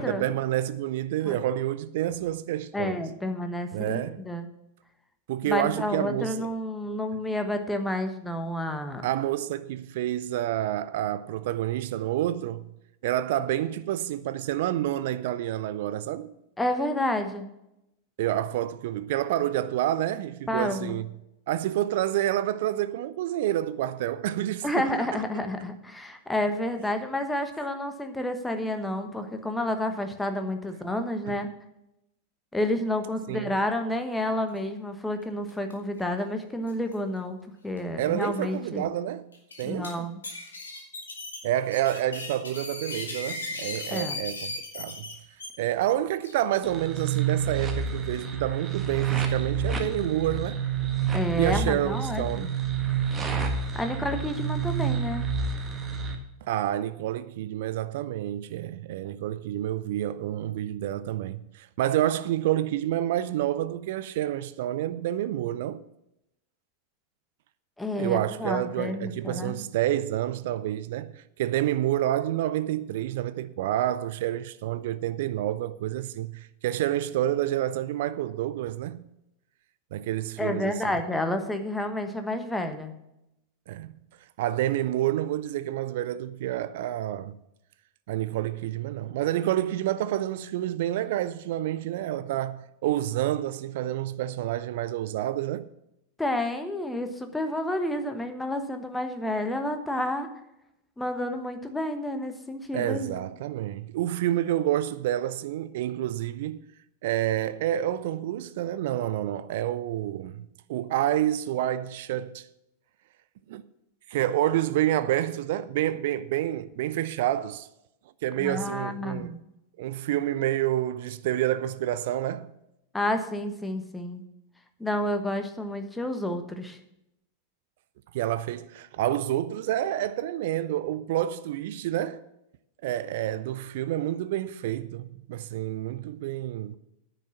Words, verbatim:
É, permanece bonita e Hollywood tem as suas É, questões, permanece né? linda. Porque eu Mas acho a que a outra moça, não, não me ia bater mais, não. A... a moça que fez a, a protagonista no outro, ela tá bem, tipo assim, parecendo uma nona italiana agora, sabe? É verdade. Eu- a foto que eu vi, porque ela parou de atuar, né? E ficou Parou. assim. Aí se for trazer ela, vai trazer como cozinheira do quartel. Eu disse, É verdade, mas eu acho que ela não se interessaria, não, porque como ela tá afastada há muitos anos, né? Eles não sim. consideraram nem ela mesma, falou que não foi convidada, mas que não ligou, não, porque Ela nem foi realmente convidada, né? Tem. não. É a, é a- é a ditadura da beleza, né? É, é, É. é complicado. É, a única que tá mais ou menos assim dessa época que eu vejo que tá muito bem fisicamente é a Demi Moore, né? E a É, ela Sharon tá Stone. ótima. A Nicole Kidman também, né? Ah, Nicole Kidman, exatamente. É, é, Nicole Kidman, eu vi um, um vídeo dela também. Mas eu acho que Nicole Kidman é mais nova do que a Sharon Stone e a Demi Moore, não? Eu É, acho que ela é, de uma- é talvez, tipo assim, será? uns dez anos, talvez, né? Porque Demi Moore lá de noventa e três, noventa e quatro, Sharon Stone de oitenta e nove, uma coisa assim. Que a Sharon Stone é da geração de Michael Douglas, né? Naqueles É filmes assim. verdade, ela sei que realmente é mais velha. A Demi Moore, não vou dizer que é mais velha do que a, a, a Nicole Kidman, não. Mas a Nicole Kidman tá fazendo uns filmes bem legais ultimamente, né? Ela tá ousando, assim, fazendo uns personagens mais ousados, né? Tem, e super valoriza, mesmo ela sendo mais velha, ela tá mandando muito bem, né, nesse sentido aí. Exatamente. O filme que eu gosto dela, assim, inclusive, é, é o Tom Cruise, né? Não, não, não, não. É o, o Eyes Wide Shut, que é olhos bem abertos, né? Bem, bem, bem, bem fechados, que é meio assim, Ah, um, um filme meio de teoria da conspiração, né? ah, sim, sim, sim. Não, eu gosto muito de Os Outros. Que ela fez. Ah, os outros é, é tremendo. O plot twist, né? É, é, do filme é muito bem feito, assim, muito bem.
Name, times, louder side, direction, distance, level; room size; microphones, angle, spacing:
voice 1, 0.0-3.0 3.7-4.2 5.3-6.5 9.0-12.7 13.0-16.3 18.2-21.1 21.5-24.9 31.3-31.4 33.3-33.5 38.0-39.2 39.6-40.1 41.4-45.1 45.6-50.6 51.4-52.6 56.4-65.8 68.0-79.1 79.9-81.0 83.7-83.9 84.4-87.4 88.1-95.7 102.7-106.6 107.0-112.5 113.5-113.6 114.1-117.7 118.2-119.3 119.8-122.5 128.1-132.2 132.8-136.8, right 13 dB, 55° right, 0.4 m, -28 dB
voice 2, 2.7-4.5 5.4-9.1 16.6-17.5 20.5-21.0 24.6-31.5 32.5-37.4 37.6-38.9 39.6-40.2 43.9-44.2 51.1-52.5 53.7-55.3 67.8-69.6 80.4-82.9 96.2-100.3 101.0-103.1 118.4-119.4 122.9-124.2 124.8-126.8, left 1 dB, 5° left, 1.2 m, -30 dB
sound 1, 35.5-35.7 36.0-36.1 36.7-36.9 37.8-37.9 38.4-38.5 39.3-39.9 40.2-45.5 46.2-46.6, left 2 dB, 70° left, 2.1 m, -36 dB
sound 2, 46.6-56.1, right 6 dB, 15° right, 1.5 m, -29 dB
9.8 x 6.2 x 7.3 m
figure-of-eight pair, 90°, 0 cm